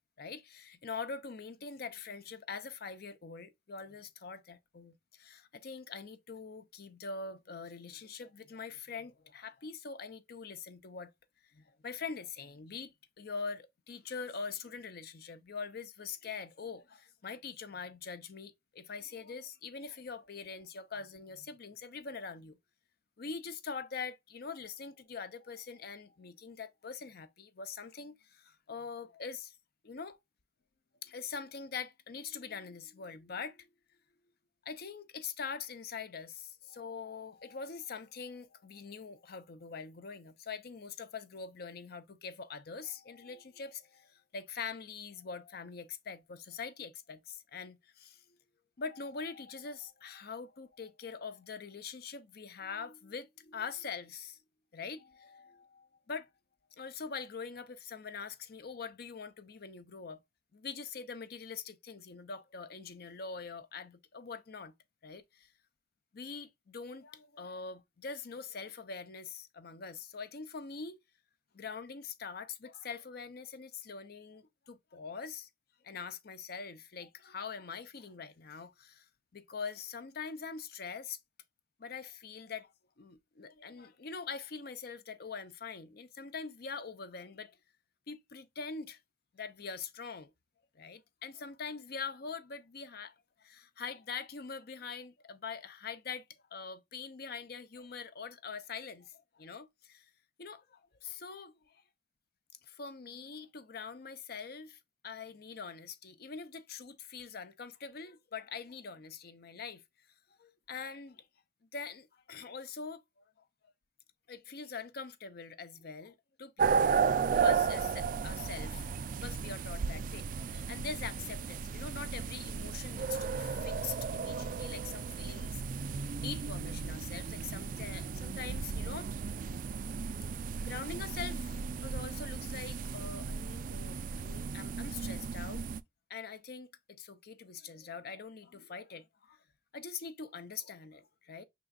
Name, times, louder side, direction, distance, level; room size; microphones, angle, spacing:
voice 1, 0.2-11.1 11.5-22.6 23.2-29.6 29.8-30.2 31.0-33.7 34.7-48.4 48.8-54.4 54.7-56.3 56.8-60.2 60.5-64.7 65.0-65.5 66.1-71.0 71.5-75.5 75.8-79.1 79.3-81.2 81.8-87.6 88.1-89.0 89.3-90.3 90.7-96.3 96.5-100.1 100.4-101.8 102.6-109.8 110.4-111.3 111.7-113.5 114.3-125.6 125.9-129.1 129.7-129.8 130.1-130.3 130.6-135.6 136.1-139.4 139.7-141.4, left 5 dB, 55° left, 0.6 m, -43 dB
stray dogs, 116.6-135.8, right 6 dB, 45° right, 0.3 m, -34 dB
5.8 x 3.7 x 2.3 m
head